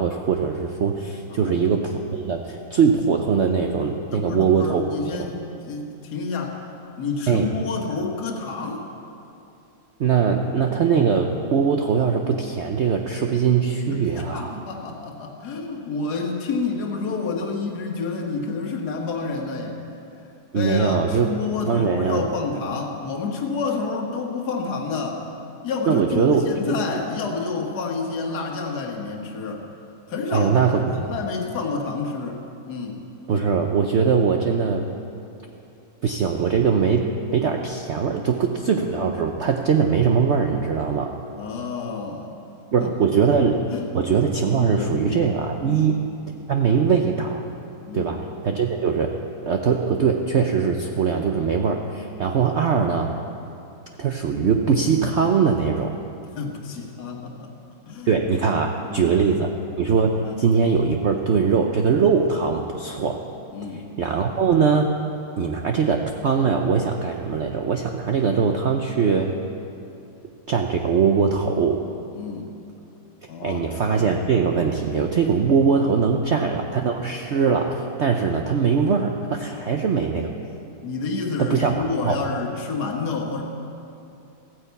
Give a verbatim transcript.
或者是说就是一个普通的、最普通的那种那个窝窝头。我先停一下，你吃窝窝头搁糖？那那他那个窝窝头要是不甜，这个吃不进去呀。我听你这么说，我都一直觉得你可能是南方人呢。对呀，吃窝窝头要放糖，我们吃窝窝头都不放糖的，要不就煮咸菜，要不就放一些辣酱在里面吃，很少，从来没放过糖吃。嗯，不是，我觉得我真的不行，我这个没没点甜味儿，就最主要是它真的没什么味儿，你知道吗？不是，我觉得，我觉得情况是属于这个，一，它没味道，对吧？它真的就是，呃，它呃对，确实是粗粮，就是没味儿。然后二呢，它属于不吸汤的那种。不吸汤。对，你看啊，举个例子，你说今天有一份炖肉，这个肉汤不错，嗯，然后呢，你拿这个汤呀，我想干什么来着？我想拿这个肉汤去蘸这个窝窝头。哎，你发现这个问题没有？这个窝窝头能蘸了，它能湿了，但是呢，它没味儿，它还是没那个。你的意思是，它不像馒头。我要是吃馒头，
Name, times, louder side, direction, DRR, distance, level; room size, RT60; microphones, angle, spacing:
voice 1, 0.0-5.3 7.3-7.5 10.0-14.5 20.5-21.3 21.7-22.2 25.9-26.8 30.3-30.9 33.3-34.9 36.0-41.2 42.7-43.6 43.9-46.0 46.5-47.5 47.9-53.1 54.0-56.0 58.1-59.5 59.8-63.2 64.0-65.0 65.4-69.3 70.5-71.8 73.4-80.3 81.4-82.2, right 6 dB, 55° right, 3 dB, 0.8 m, -21 dB
voice 2, 4.1-6.6 7.0-8.8 13.9-19.8 20.5-25.3 25.6-29.6 30.1-32.4 32.7-33.0 41.4-42.4 42.8-43.1 43.7-43.9 44.5-45.3 45.6-45.9 47.9-48.2 56.3-57.5 57.9-58.1 58.4-59.1 60.3-60.4 63.5-63.9 72.1-72.6 73.3-73.8 76.2-76.3 79.5-79.9 80.8-83.4, left 4 dB, 65° left, 1 dB, 1.9 m, -29 dB
15.0 x 9.4 x 8.2 m, 2.7 s
omnidirectional pair, 1.9 m